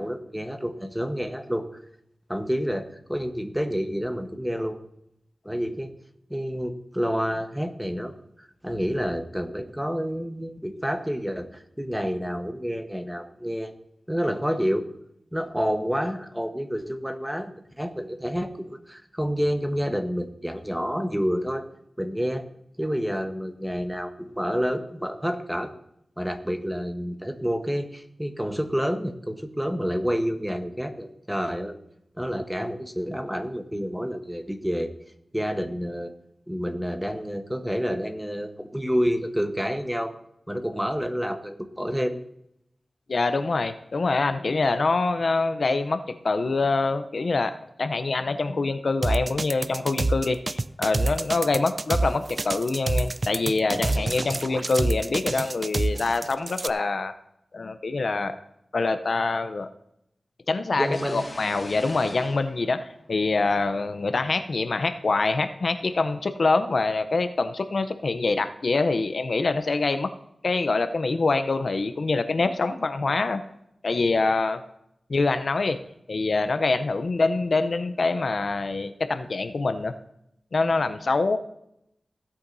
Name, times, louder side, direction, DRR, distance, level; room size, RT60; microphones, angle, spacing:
voice 1, 0.0-1.7 2.3-4.8 5.4-5.9 6.3-8.1 8.6-13.7 14.1-14.9 15.3-21.6 22.0-22.5 22.8-25.7 26.2-31.7 32.2-34.9 35.3-36.1 36.5-40.1 40.5-42.2 60.8-61.2, equal, 5° right, 6 dB, 1.1 m, -29 dB
voice 2, 43.1-47.5 47.8-57.1 57.5-58.4 58.7-59.7 60.5-70.1 70.4-73.4 73.8-74.6 75.1-75.8 76.1-79.9 80.5-81.4, left 3 dB, 65° left, 9 dB, 0.6 m, -25 dB
sound 1, 49.0-56.7, right 2 dB, 45° right, 0.4 m, -27 dB
sound 2, 60.8-63.6, left 1 dB, 30° left, 1.9 m, -42 dB
16.5 x 8.4 x 2.7 m, 0.77 s
wide cardioid pair, 60°, 0 cm